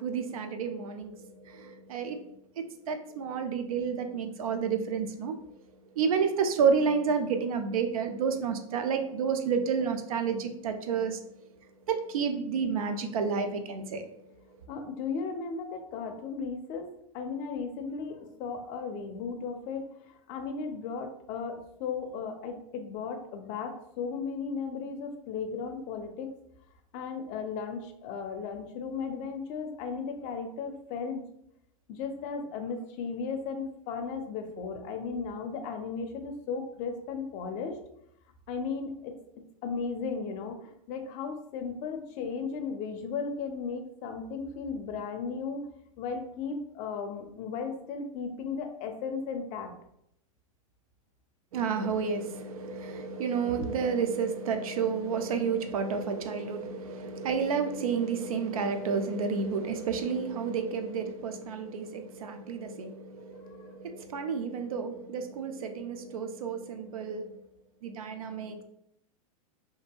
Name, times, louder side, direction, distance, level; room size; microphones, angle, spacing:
voice 1, 0.0-2.3 2.6-5.3 5.9-11.2 11.9-14.1 51.5-67.3 67.8-68.6, right 6 dB, 85° right, 0.4 m, -30 dB
voice 2, 14.7-16.9 17.1-26.3 26.9-31.2 31.9-37.8 38.5-39.1 39.6-45.7 46.0-49.7, left 5 dB, 45° left, 0.5 m, -35 dB
2.7 x 2.6 x 2.2 m
hypercardioid pair, 115°, 18 cm